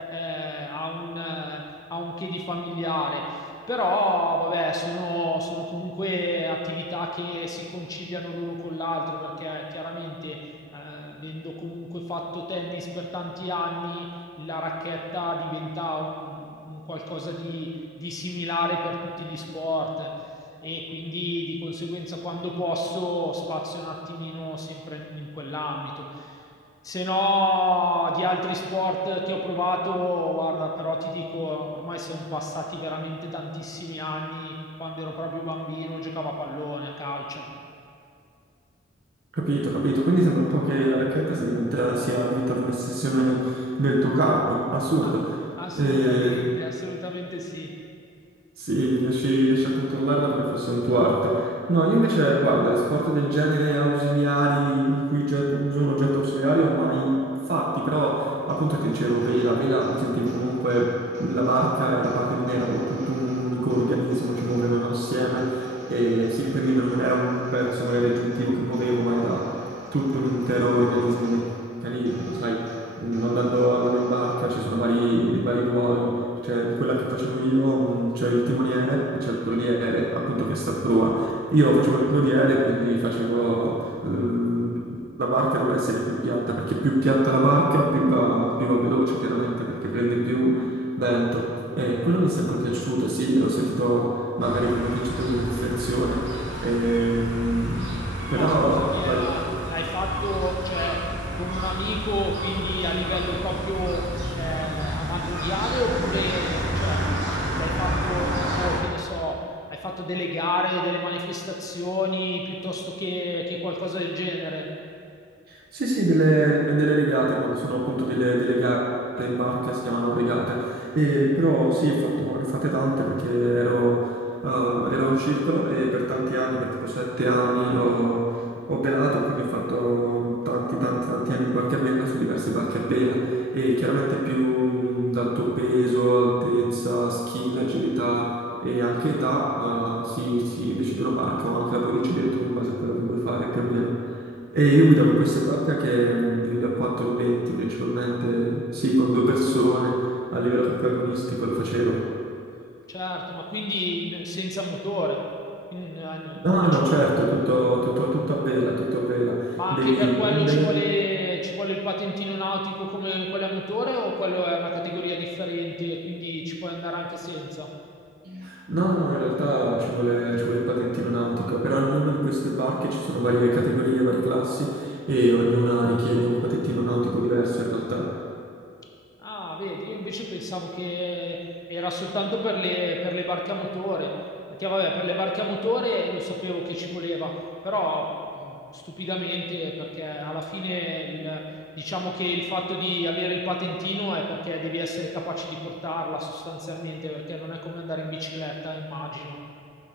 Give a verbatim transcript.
eh, ha, un, ha un che di familiare, però vabbè, sono, sono comunque attività che si conciliano l'uno con l'altro, perché chiaramente eh, avendo comunque fatto tennis per tanti anni, la racchetta diventa un, un qualcosa di, di similare per tutti gli sport, e quindi di conseguenza quando posso spazio un attimino sempre in quell'ambito. Se no, di altri sport che ho provato, guarda, però ti dico, ormai sono passati veramente tantissimi anni. Quando ero proprio bambino giocavo a pallone, a calcio. Capito, capito. Quindi sembra un po' che la racchetta sia, sia un'interpretazione del tuo capo, assurdo. Assolutamente, e... assolutamente sì. Sì, riesci, riesci a controllarla come fosse un tuo arte. No, io invece, guarda, sport del genere ausiliari, in cui uso un oggetto ausiliare, ho mai fatti, però appunto ti dicevo che la vela, sentivo comunque la barca e la parte di nera, tutto un unico organismo che muovevano assieme, e sì, quindi non era un pezzo magari aggiuntivo che muovevo, ma era tutto l'intero organismo meccanismo, sai, andando alla barca ci sono vari, vari ruoli. Cioè, quella che facevo io, c'è il timoniere, c'è il petroliere, appunto, che sta a prua. Io facevo il petroliere, quindi facevo eh, la barca doveva essere più piatta, perché più piatta la barca più va, più va veloce, chiaramente, perché prende più vento. E quello mi è sempre piaciuto, sì, l'ho sentito magari con un piacere di perfezione. E, però hai fatto, cioè, con un amico, quindi a livello proprio mondiale, oppure cioè, hai fatto, che ne so, hai fatto delle gare, delle manifestazioni piuttosto che, che qualcosa del genere? Sì, sì, delle, delle regate, quando sono appunto delle, delle gare in barca si chiamano regate, e, però sì, ho fatto, ne ho fatte tante perché ero, uh, ero un circolo e per tanti anni, per tipo sette anni ho, ho velato, quindi ho fatto tanti tanti tanti anni in barca a vela su diverse barche a vela, e chiaramente più tanto peso, altezza, skill, agilità e anche età, uh, si, si decide una barca o anche lavori dentro in base a quello che vuoi fare più o meno. E io guidavo questa barca che è da quattro venti principalmente, sì, con due persone, a livello protagonistico lo facevo. Certo, ma quindi senza motore? No, no, no, certo, tutto, tutto, tutto a vela, tutto a vela. Ma anche Dei, per quello ci vuole, ci vuole il patentino nautico come quello a motore, o quello è una categoria differente e quindi ci puoi andare anche senza? No, no, in realtà ci vuole, ci vuole il patentino nautico, però in una di queste barche ci sono varie categorie, varie classi, e ognuna richiede un patentino nautico diverso in realtà. Ah, vedi, io invece pensavo che era soltanto per le, per le barche a motore. Che vabbè, per le barche a motore lo sapevo che ci voleva, però stupidamente, perché alla fine il, diciamo che il fatto di avere il patentino è perché devi essere capace di portarla sostanzialmente, perché non è come andare in bicicletta, immagino.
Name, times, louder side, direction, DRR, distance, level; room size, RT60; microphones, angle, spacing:
voice 1, 0.1-1.6 1.9-3.3 3.7-10.4 10.7-14.1 14.4-17.7 18.0-20.1 20.6-26.4 26.8-37.5 45.0-45.1 45.6-47.7 98.3-99.4 99.7-101.1 101.3-107.1 107.5-109.5 109.7-114.7 145.0-145.1 152.9-155.2 155.7-156.4 156.7-156.8 159.6-167.7 179.2-181.4 181.7-184.1 184.6-187.3 187.6-191.4 191.8-199.4, left 1 dB, 20° left, 1 dB, 0.6 m, -29 dB
voice 2, 39.4-45.4 45.7-46.4 48.6-69.6 69.9-71.4 71.8-72.7 73.0-90.7 91.0-96.2 96.6-98.0 98.3-99.2 115.5-118.8 119.2-124.2 124.4-128.4 128.7-144.0 144.5-152.1 156.4-160.7 168.3-178.1, right 1 dB, 55° right, -2 dB, 0.7 m, -23 dB
sound 1, 58.5-74.4, right 1 dB, 40° right, 1.4 m, -43 dB
sound 2, 94.4-108.8, equal, 85° right, 1.5 m, -30 dB
7.0 x 6.3 x 3.8 m, 2.5 s
head